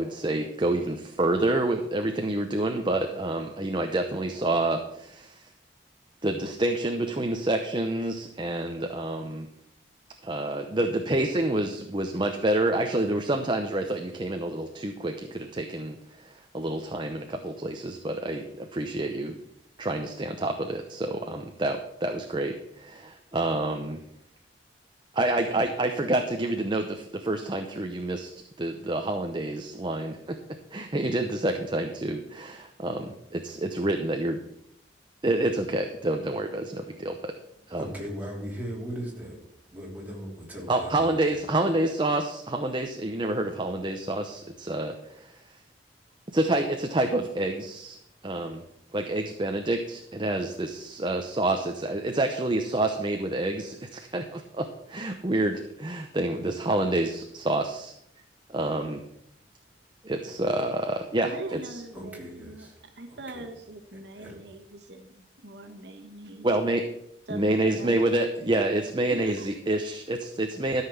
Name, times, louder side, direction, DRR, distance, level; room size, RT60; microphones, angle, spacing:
voice 1, 0.0-5.4 6.2-9.5 10.2-19.4 19.8-24.0 25.1-28.3 28.6-30.4 30.7-34.4 35.2-37.3 37.7-37.9 40.7-45.3 46.3-48.0 48.2-48.6 48.9-57.9 58.5-59.0 60.0-61.8 66.4-66.8 67.3-70.8, right 2 dB, 25° right, 4 dB, 0.8 m, -28 dB
voice 2, 37.8-41.2 61.9-62.8 63.1-63.5 64.1-64.6, equal, 10° right, -3 dB, 3.1 m, -39 dB
voice 3, 61.2-66.7 67.3-68.1 69.1-69.6 70.1-70.2, right 2 dB, 70° right, 4 dB, 1.4 m, -42 dB
13.5 x 5.7 x 7.1 m, 0.77 s
head